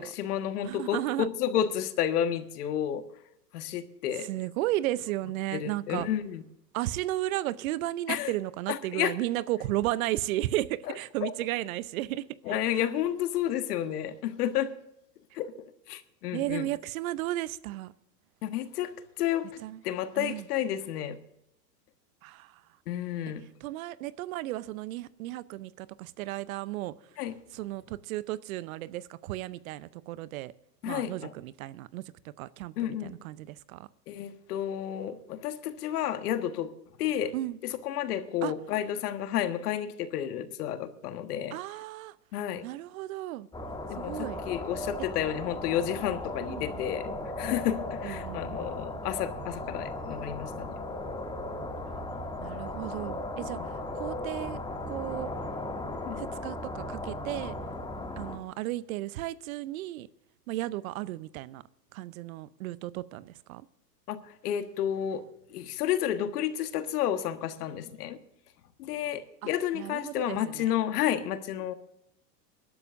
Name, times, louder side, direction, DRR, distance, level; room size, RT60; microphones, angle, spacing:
voice 1, 0.0-3.0 3.5-4.3 5.5-6.4 8.1-8.3 8.7-9.1 11.2-11.3 12.4-14.7 15.3-15.5 15.9-16.7 18.4-21.2 22.9-23.5 27.2-27.3 30.8-31.3 32.8-33.2 34.1-36.7 37.0-37.3 37.6-41.6 42.3-42.6 43.9-50.8 56.1-56.2 64.1-64.2 64.4-65.2 65.5-68.2 68.8-71.7, left 10 dB, 65° left, 9 dB, 1.5 m, -31 dB
voice 2, 0.6-1.3 4.3-6.1 6.7-12.6 16.3-17.9 19.6-19.8 20.2-20.5 22.2-22.6 23.6-26.9 27.5-30.5 30.8-32.0 32.4-32.7 33.0-33.9 37.3-37.6 38.4-38.5 41.5-42.2 42.6-43.5 44.0-44.4 46.4-46.7 48.0-48.7 52.4-54.6 54.9-55.3 56.2-57.6 58.2-60.1 60.5-61.6 61.9-63.7 69.4-69.5 69.7-70.7, right 16 dB, 55° right, 18 dB, 0.7 m, -34 dB
sound 1, 43.5-58.4, left 2 dB, 10° left, 2.2 m, -37 dB
24.0 x 12.0 x 2.5 m, 0.81 s
hypercardioid pair, 115°, 49 cm